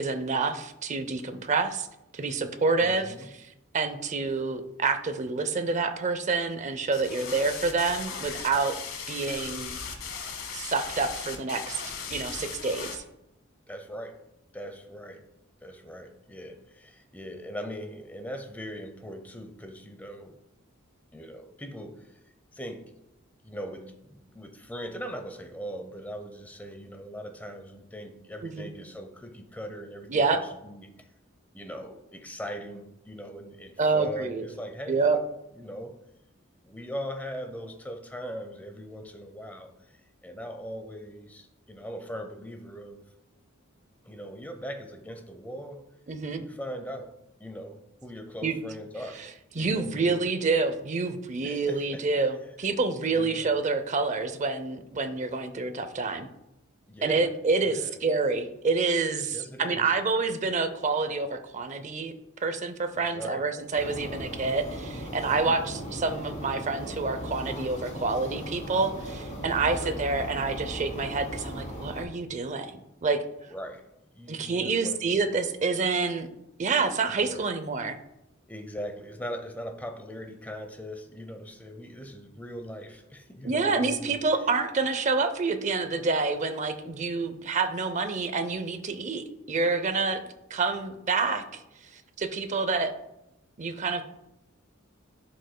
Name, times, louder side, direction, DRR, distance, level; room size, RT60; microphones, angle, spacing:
voice 1, 0.0-1.9 2.1-3.3 3.7-8.8 9.1-9.7 10.5-11.8 12.1-13.0 28.4-28.7 30.1-30.4 33.8-34.4 34.9-35.2 46.1-46.4 48.4-48.6 49.6-56.3 57.0-62.1 62.4-72.7 73.0-73.2 74.3-76.3 76.6-78.0 83.4-90.2 90.5-91.6 91.9-92.9 93.6-94.0, right 4 dB, 35° right, 9 dB, 0.5 m, -28 dB
voice 2, 2.8-3.3 13.7-14.2 14.5-15.2 15.6-20.4 21.1-22.2 22.5-22.8 23.4-31.1 31.5-35.2 35.5-35.9 36.6-43.0 44.0-45.8 46.4-47.1 47.4-49.2 49.5-50.2 51.4-52.0 53.1-53.5 56.9-57.3 57.6-57.9 59.3-60.0 63.0-63.4 69.7-70.0 73.5-75.2 77.2-77.5 78.5-84.3, equal, 10° left, 6 dB, 0.6 m, -40 dB
sound 1, 6.9-13.0, left 6 dB, 75° left, 1.2 m, -37 dB
sound 2, 63.7-72.0, equal, 35° left, 2.5 m, -37 dB
11.0 x 5.3 x 2.2 m, 0.85 s
head